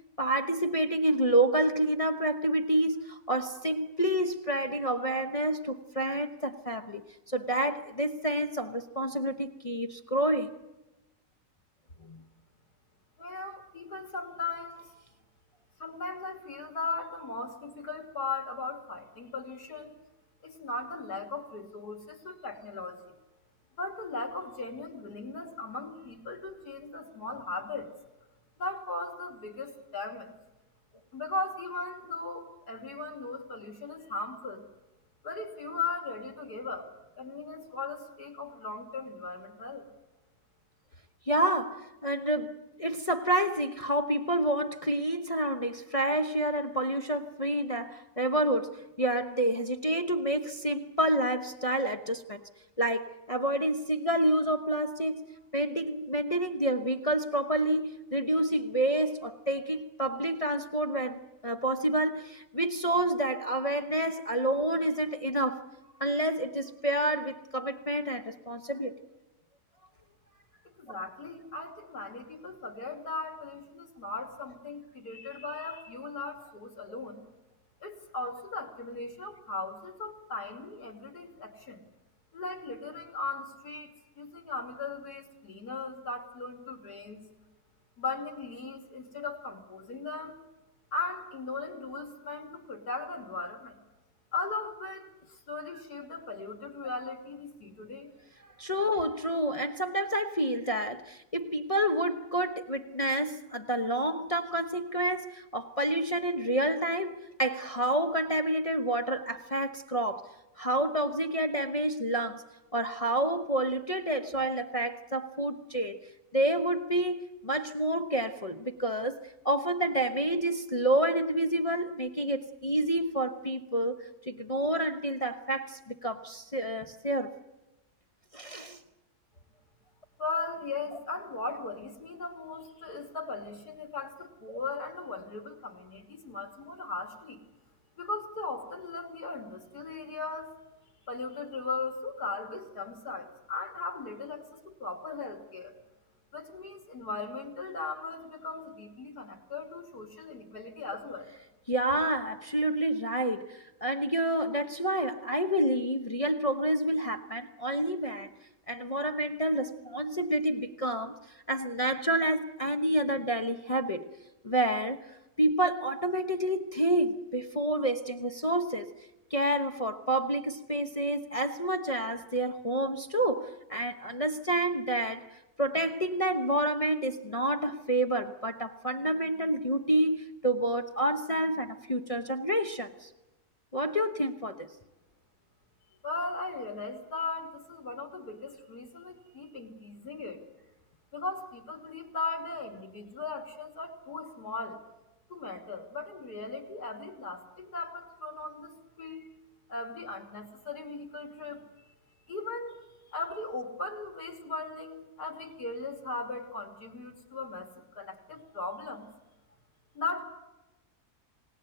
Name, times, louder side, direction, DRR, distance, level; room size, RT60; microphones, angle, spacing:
voice 1, 0.2-10.5 12.0-12.2 41.3-52.4 52.8-55.3 55.5-65.7 66.0-68.9 98.6-110.3 110.6-112.4 112.7-124.0 124.3-127.3 128.3-128.8 151.7-158.3 158.7-161.1 161.5-164.1 164.4-165.1 165.4-168.9 169.3-175.2 175.6-183.1 183.7-184.7, right 1 dB, 25° left, 6 dB, 0.9 m, -29 dB
voice 2, 13.2-14.9 15.8-19.9 20.4-23.2 23.8-27.9 28.6-30.3 31.1-34.7 35.2-36.9 37.2-39.9 70.7-77.2 77.8-81.8 82.3-87.2 88.0-90.4 90.9-93.8 94.3-98.1 130.2-137.4 138.0-140.5 141.1-145.8 146.3-151.3 186.0-190.4 191.1-194.8 195.3-199.3 199.7-201.7 202.3-209.1 210.0-210.2, left 3 dB, 75° left, 4 dB, 3.4 m, -38 dB
28.0 x 19.0 x 7.9 m, 1.0 s
omnidirectional pair, 1.7 m